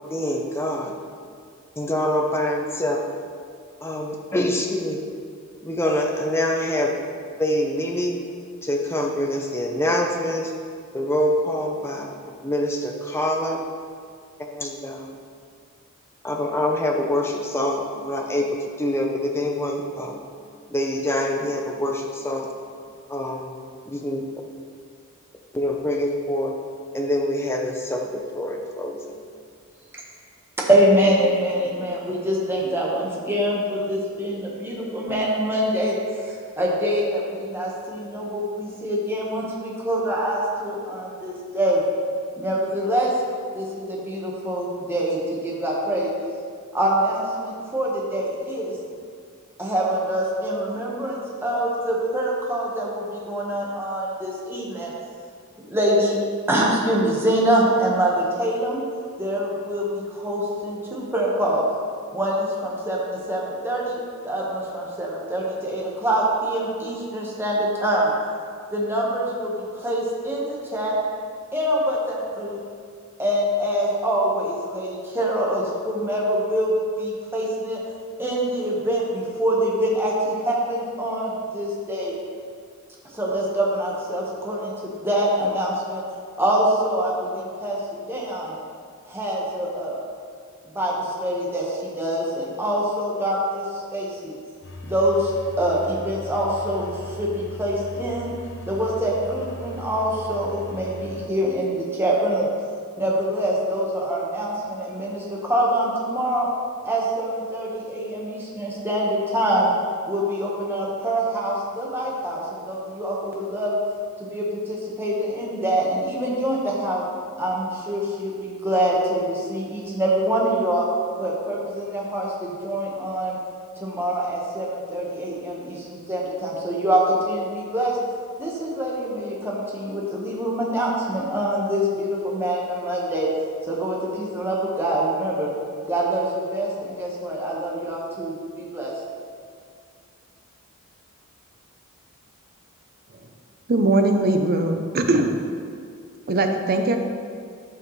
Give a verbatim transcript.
being God. And God all by himself. Um, excuse me. We're gonna now have Lady Lily to come bring us the announcements, the roll call by Minister Carla, and um, I'll, I'll have a worship song. I'm not able to do that, but if anyone, um, Lady Diana, if you have a worship song, um, you can, you know, bring it forth, and then we have a celebratory closing. Amen, amen, amen. We just thank God once again for this being a beautiful Man Monday, a day that we did not see, no more we see again once we close our eyes to on this day. Nevertheless, this is a beautiful day to give God praise. Our announcement for the day is having us in remembrance of the prayer call that will be going on on this evening. Lady Zena and Mother Tatum, they will be hosting two prayer calls. One is from seven to seven thirty, the other is from seven thirty to eight o'clock p m Eastern Standard Time. The numbers will be placed in the chat, in our WhatsApp group, and as always, Lady Carol or whomever will be placing it in the event before the event actually happens on this day. So let's govern ourselves according to that announcement. Also, I believe Pastor Dan has a, a Bible study that she does, and also Doctor Stacy. Those uh, events also should be placed in the WhatsApp group and also maybe here in the chat room. Nevertheless, those are our announcements. And Minister Carlon tomorrow at seven thirty a m Eastern Standard Time will be opening up her house, the Lighthouse. And those of you all who would love to be a participant in that and even join the house, I'm sure she'll be glad to receive each and every one of y'all who have purpose in their hearts to join on tomorrow at seven thirty a m Eastern Standard Time. So you all continue to be blessed. This is Lady Amelia coming to you with the legal room announcement on this beautiful Man Monday. So go with the peace and love of God. Remember, God loves you best, and guess what? I love you all too. Be blessed. Good morning, Lead Room. We'd like to thank you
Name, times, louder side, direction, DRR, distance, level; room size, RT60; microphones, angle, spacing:
voice 1, 0.1-0.9 1.8-3.1 3.8-5.0 5.6-7.0 7.4-8.2 8.6-10.5 10.9-12.1 12.4-13.6 14.4-15.2 16.2-18.5 18.8-20.2 20.7-22.5 23.1-23.6 23.9-24.2 25.5-26.5 26.9-29.2, left 1 dB, 10° left, 1 dB, 0.8 m, -25 dB
voice 2, 30.6-36.0 36.2-41.8 42.4-43.1 43.5-46.1 46.7-48.7 49.6-54.9 55.6-56.2 56.5-58.8 59.2-61.7 62.1-68.1 68.7-71.0 71.5-72.6 73.2-77.8 78.2-82.1 83.1-86.0 86.4-87.8 88.1-88.5 89.1-90.0 90.7-94.3 94.8-95.3 95.6-98.3 98.7-102.5 103.0-106.5 106.8-109.7 110.1-113.7 114.2-117.0 117.4-120.9 121.2-123.4 123.8-128.0 128.4-133.3 133.7-135.5 135.9-138.9, right 1 dB, 10° right, -4 dB, 1.4 m, -25 dB
sound 1, 94.6-101.3, left 1 dB, 60° left, 1.0 m, -38 dB
voice 3, 143.7-145.4 146.3-147.0, right 2 dB, 50° right, 5 dB, 0.7 m, -20 dB
12.5 x 5.6 x 3.2 m, 2.2 s
head